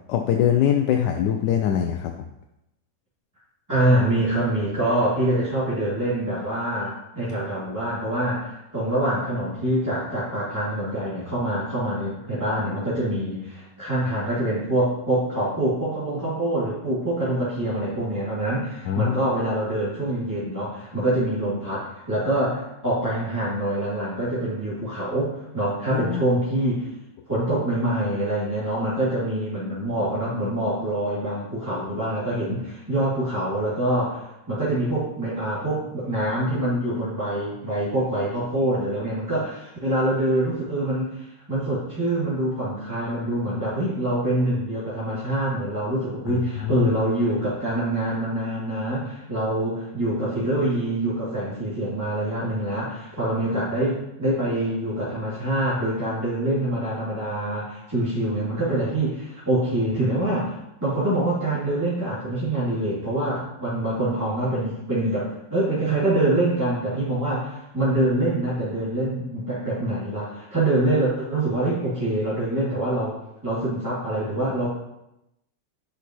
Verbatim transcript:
ออกไปเดินเล่นไปถ่ายรูปเล่นอะไรเงี้ยครับผมอ่ามีครับมีก็พี่ก็จะชอบไปเดินเล่นแบบว่าในแถวแถวหมู่บ้านเพราะว่าตรงระหว่างถนนที่จากจากปากทางถนนใหญ่เนี่ยเข้ามาเข้ามาในในบ้านเนี่ยมันก็จะมีข้างทางก็จะเป็นพวกพวกเขาปลูกพวกข้าวโพดข้าวโพดหรือปลูกพวกกระทงกระเทียมอะไรพวกเนี้ยครับดังนั้นอ๋อมันก็เวลาเราเดินช่วงเย็นๆเนาะมันก็จะมีลมพัดแล้วก็ออกไปห่างๆหน่อยหลังๆก็จะเป็นวิวภูเขาเนาะถ้าเป็นช่วงที่ฝนตกใหม่ๆอะไรเงี้ยเนาะมันก็จะมีเหมือนเหมือนหมอกอะเนาะเหมือนหมอกลอยบังภูเขาอยู่บ้างแล้วก็เห็น ยอดภูเขาแล้วก็มันก็จะมีพวกเมอ่าพวกน้ำที่มันอยู่บนใบใบพวกใบข้าวโพดหรืออะไรเนี่ยมันก็เวลาเราเดินรู้สึกเออมันมันสดชื่นมันดูผ่อนคลายมันดูเหมือนแบบเฮ้ยเราเป็นหนึ่งเดียวกับธรรมชาติเหมือนเรารู้สึกว่าเฮ้ยเออเราอยู่กับการทำงานมานานนะเราอยู่กับสิ่งเทคโนโลยีอยู่กับแสงสีเสียงมาระยะหนึ่งแล้วพอเรามีโอกาสได้ได้ไปอยู่กับธรรมชาติโดยการเดินเล่นธรรมดาธรรมดาชิลๆเนี่ยมันก็เป็นอะไรที่โอเคถึงแม้ว่า บางคนก็มองว่าการเดินเล่นก็อาจจะไม่ใช่งานอดิเรกเพราะว่าบางบางคนมองว่าเป็นเป็นแบบเออเป็นใครๆก็เดินเล่นกันแต่พี่มองว่ามันเดินเล่นนะแต่เดินเล่นแบบแบบไหนล่ะถ้าเดินเล่นเรารู้สึกว่าเอ้ยโอเคเราเดินเล่นแต่ว่าเราเราซึมซับอะไรหรือว่าเรา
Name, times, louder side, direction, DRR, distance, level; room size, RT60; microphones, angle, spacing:
voice 1, 0.1-2.2 18.9-19.2 25.9-26.3 46.3-46.9, left 10 dB, 80° left, 4 dB, 1.2 m, -23 dB
voice 2, 3.7-26.9 27.3-60.6 60.8-65.2 65.5-73.2 73.4-74.7, right 1 dB, 10° right, -11 dB, 2.4 m, -25 dB
10.5 x 5.8 x 3.0 m, 0.88 s
omnidirectional pair, 1.9 m